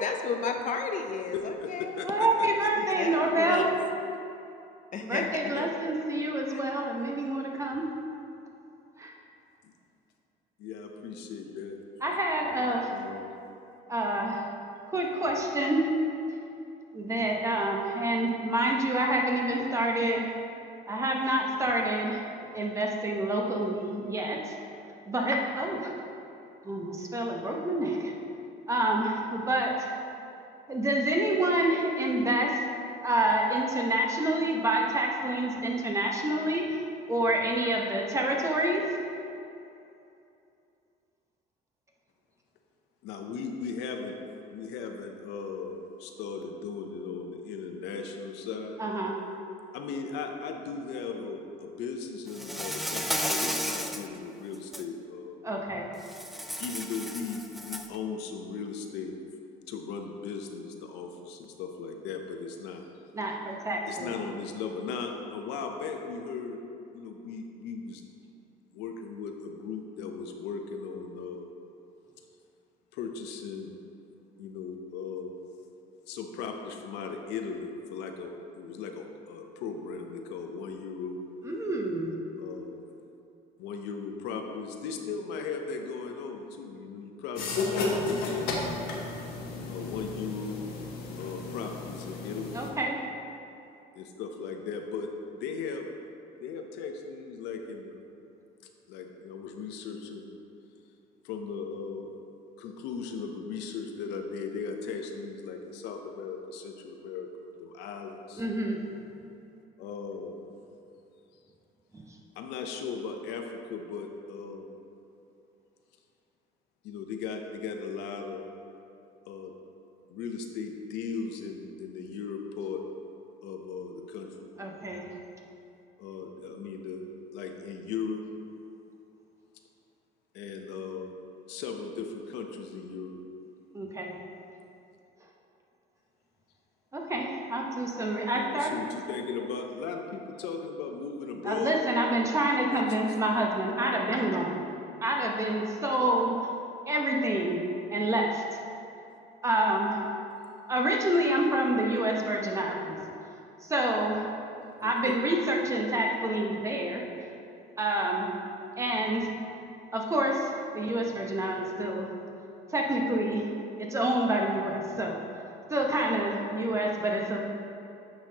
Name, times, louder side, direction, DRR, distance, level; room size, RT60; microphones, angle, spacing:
voice 1, 0.0-2.0 3.0-3.7 4.9-5.3 6.5-6.6, left 5 dB, 50° left, 5 dB, 0.6 m, -33 dB
voice 2, 1.3-2.7 5.5-5.7 9.6-9.7 10.6-11.8 12.9-13.4 43.0-44.2 44.5-48.8 49.7-55.4 56.6-59.2 59.7-62.8 63.9-66.6 66.9-68.0 68.7-71.5 72.9-73.7 74.4-75.4 76.1-81.2 82.4-82.8 83.6-88.5 89.6-90.7 91.2-92.6 93.9-95.9 96.4-98.0 98.9-100.3 101.2-102.1 102.6-107.3 107.6-108.5 109.8-110.4 112.4-114.8 116.8-118.5 119.3-119.5 120.1-122.9 123.4-124.5 126.0-127.0 127.3-128.2 130.3-131.1 131.5-133.2 138.3-141.8 142.7-143.1 154.8-155.2, left 5 dB, 90° left, 4 dB, 0.6 m, -37 dB
voice 3, 2.0-3.7 5.0-7.8 9.0-9.1 12.0-12.9 13.9-14.5 14.9-15.8 16.9-20.3 20.9-22.2 22.5-24.5 25.1-25.9 26.6-28.1 28.7-29.9 30.7-32.5 33.0-36.8 37.1-39.1 48.8-49.2 55.4-55.9 63.1-64.1 81.4-82.1 92.5-93.0 108.4-108.8 111.9-112.0 124.6-125.2 133.7-134.2 136.9-138.7 141.4-144.6 145.0-146.5 146.9-147.6 147.9-148.6 149.4-150.1 150.7-153.0 153.6-154.3 154.8-157.0 157.8-158.3 158.8-159.3 159.9-162.1 162.7-163.5 163.8-165.2 165.7-167.4, right 1 dB, 15° right, 0 dB, 0.9 m, -28 dB
Insect, 52.3-54.1 54.5-54.8 56.1-57.9, equal, ahead, 0.4 m, -33 dB
sound 1, 87.3-92.7, left 3 dB, 70° left, 1.1 m, -33 dB
8.8 x 5.6 x 2.8 m, 2.7 s
cardioid pair, 110°, 17 cm